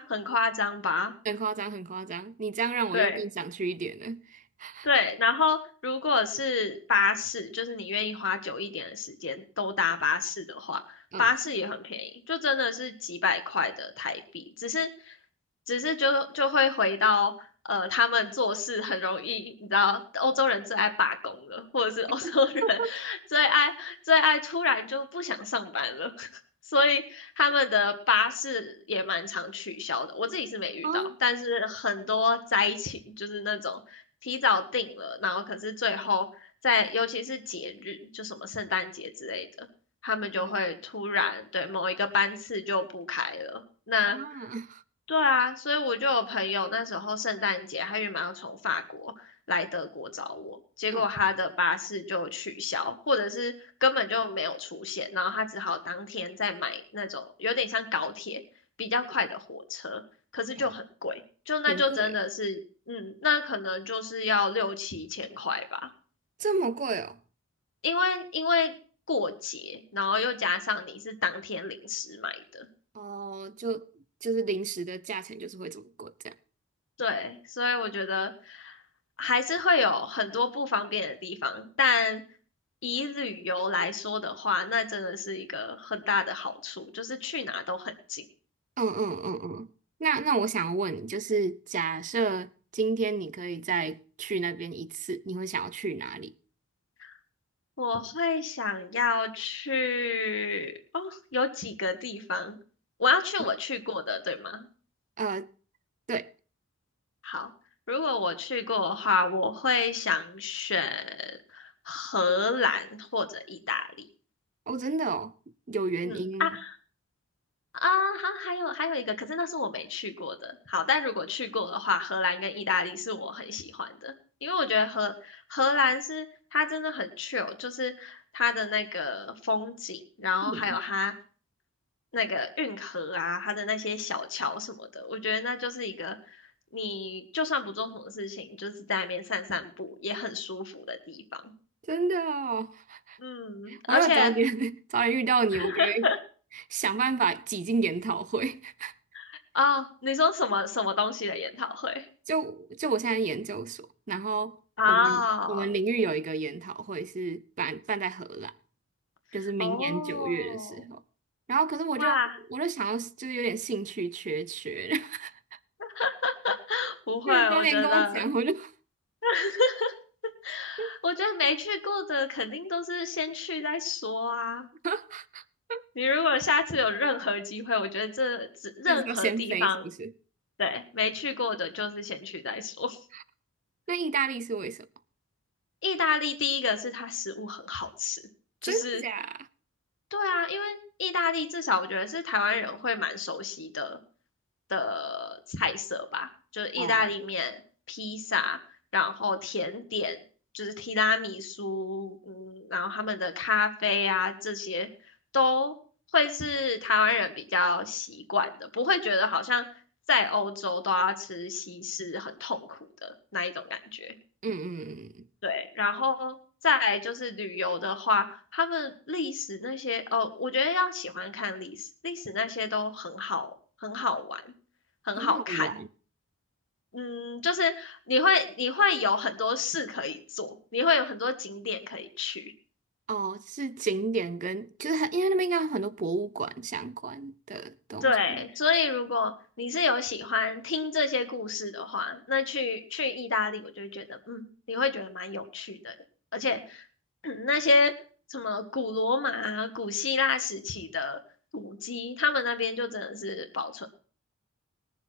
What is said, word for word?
很夸张吧？很夸张，很夸张。你这样让我又更想去一点了。对，然后如果是巴士，就是你愿意花久一点的时间都搭巴士的话，巴士也很便宜，就真的是几百块的台币，只是只是就就会回到呃，他们做事很容易，你知道，欧洲人最爱罢工了，或者是欧洲人最爱最爱突然就不想上班了，所以他们的巴士也蛮常取消的。我自己是没遇到，哦、但是很多灾情就是那种提早订了，然后可是最后在尤其是节日，就什么圣诞节之类的，他们就会突然对某一个班次就不开了。那、嗯对啊，所以我就有朋友那时候圣诞节他原本要从法国来德国找我，结果他的巴士就取消，或者是根本就没有出现，然后他只好当天再买那种有点像高铁比较快的火车，可是就很贵，就那就真的是嗯，那可能就是要六七千块吧。这么贵哦？因为因为过节，然后又加上你是当天临时买的哦，就。就是临时的价钱就是会这么贵这样。对，所以我觉得还是会有很多不方便的地方，但以旅游来说的话，那真的是一个很大的好处，就是去哪都很近。嗯嗯嗯嗯。那那我想问你，就是假设今天你可以再去那边一次，你会想要去哪里？我会想要去哦，有几个地方。我要去我去过的，对吗？呃，对。好，如果我去过的话，我会想选荷兰或者意大利。哦，真的哦，有原因吗？嗯、啊啊，还还有还有一个，可是那是我没去过的。好，但如果去过的话，荷兰跟意大利是我很喜欢的，因为我觉得荷荷兰是它真的很 chill， 就是它的那个风景，然后还有它。嗯那个运河啊，它的那些小桥什么的，我觉得那就是一个你就算不做什么事情，就是在那边散散步也很舒服的地方。真的哦，嗯，而且早点早点遇到你，我可以想办法挤进研讨会。哦，你说什么什么东西的研讨会？就就我现在研究所，然后我们、哦、我们领域有一个研讨会是办办在荷兰，就是明年九月的时候。哦然后，可是我就我就想要，就是有点兴趣缺缺。不会，我觉得，我就我觉得没去过的肯定都是先去再说啊。你如果下次有任何机会，我觉得这任何地方，是是对没去过的，就是先去再说。那意大利是为什么？意大利第一个是它食物很好吃，就是。对啊，因为意大利至少我觉得是台湾人会蛮熟悉的的菜色吧，就是意大利面、披萨，然后甜点就是提拉米苏，嗯，然后他们的咖啡啊这些都会是台湾人比较习惯的，不会觉得好像在欧洲都要吃西式很痛苦的那一种感觉。嗯嗯嗯，对，然后。再来就是旅游的话，他们历史那些哦，我觉得要喜欢看历史，历史那些都很好，很好玩，很好看。嗯，就是你会你会有很多事可以做，你会有很多景点可以去。哦，是景点跟就是因为那边应该有很多博物馆相关的东西。对，所以如果你是有喜欢听这些故事的话，那去去意大利，我就会觉得嗯，你会觉得蛮有趣的。而且、嗯、那些什么古罗马啊、古希腊时期的古迹，他们那边就真的是保存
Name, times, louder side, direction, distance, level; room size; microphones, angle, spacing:
voice 1, 0.0-1.1 2.9-3.2 4.8-5.6 5.8-10.8 11.2-14.9 15.7-17.3 17.7-26.3 26.7-36.3 36.6-39.7 40.0-43.6 43.9-44.2 45.1-49.1 49.5-53.5 53.8-58.4 58.8-60.0 60.3-62.6 62.9-65.9 67.8-68.8 69.1-72.7 77.0-78.8 79.2-82.2 82.8-88.2 97.0-97.1 97.8-102.6 103.0-104.7 107.2-107.5 107.9-113.8 116.0-116.7 117.8-124.1 124.4-126.2 126.5-131.1 132.1-136.2 136.7-141.2 143.2-144.3 145.6-146.2 149.1-152.0 154.8-155.7 159.6-160.7 162.0-162.3 165.8-168.3 169.2-169.9 170.4-174.7 176.0-178.5 178.8-179.8 180.6-183.0 185.8-188.2 188.6-189.0 190.1-194.0 194.7-197.6 197.9-198.6 198.9-200.2 200.5-204.9 205.3-205.7 206.1-209.6 210.1-214.1 215.4-216.3 216.6-218.3 218.5-221.8 222.0-223.5 223.8-224.4 225.0-225.7 226.9-232.5 238.0-239.3 239.6-245.9 246.3-246.8 247.2-247.9 248.3-251.2 251.5-253.9, left 4 dB, 70° left, 1.5 m, -28 dB
voice 2, 1.3-4.9 11.1-11.3 22.6-22.9 30.8-31.1 40.3-40.5 44.0-44.8 50.9-51.1 61.7-62.1 66.4-67.2 72.9-73.9 74.2-76.3 88.8-89.7 90.0-96.3 105.2-105.5 106.1-106.3 114.7-115.3 115.7-116.6 130.4-130.8 141.9-143.2 143.7-146.1 146.6-148.9 152.3-154.6 154.9-158.5 159.3-161.0 161.5-162.2 162.5-165.3 167.3-168.7 170.8-170.9 174.8-175.4 175.7-175.8 178.9-180.1 183.1-183.2 183.9-184.9 188.6-189.5 196.8-197.0 214.4-215.1 225.1-225.9 233.1-238.4, right 4 dB, 40° right, 0.5 m, -30 dB
21.0 x 7.1 x 4.2 m
head